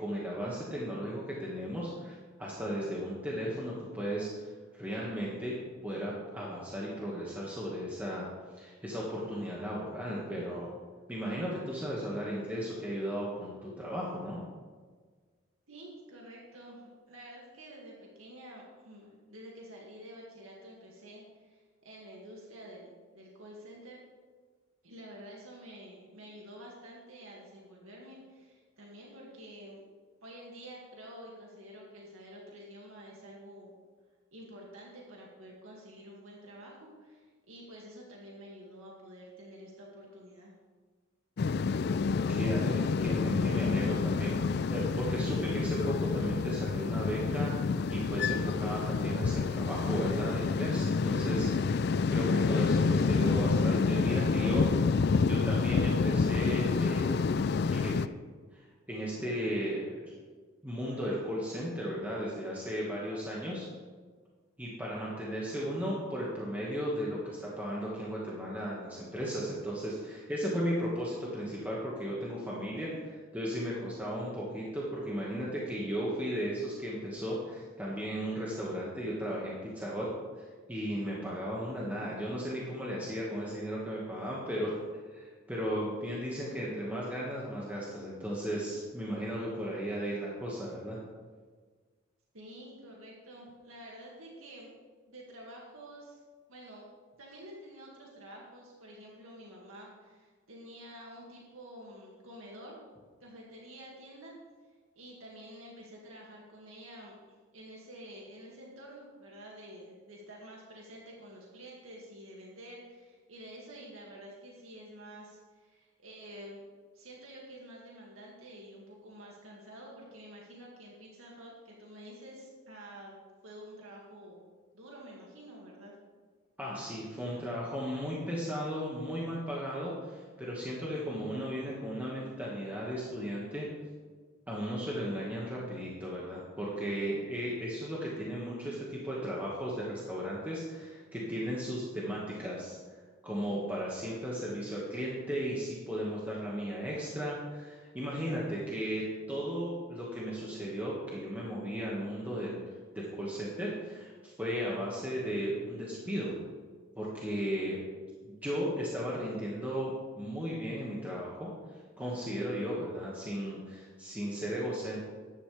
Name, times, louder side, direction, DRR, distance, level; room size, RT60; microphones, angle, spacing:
voice 1, 0.0-5.6 5.8-8.3 8.6-10.7 11.1-14.4 42.3-47.5 47.9-51.5 51.8-54.9 55.3-57.3 57.7-58.1 58.5-60.0 60.6-63.6 64.6-80.1 80.4-84.7 85.1-91.0 126.6-133.7 134.5-142.7 143.2-152.6 152.9-156.4 157.0-157.8 158.2-165.0, equal, 10° right, -6 dB, 1.8 m, -35 dB
voice 2, 15.7-24.0 24.8-29.8 30.2-33.7 34.3-40.5 92.3-94.7 95.1-96.2 96.5-96.9 97.2-102.8 103.2-104.4 104.9-107.1 107.5-116.6 116.9-123.1 123.4-124.4 124.7-125.9, equal, 85° right, -3 dB, 2.3 m, -49 dB
sound 1, 41.4-58.1, left 4 dB, 50° left, 0.4 m, -28 dB
14.0 x 11.5 x 3.4 m, 1.5 s
head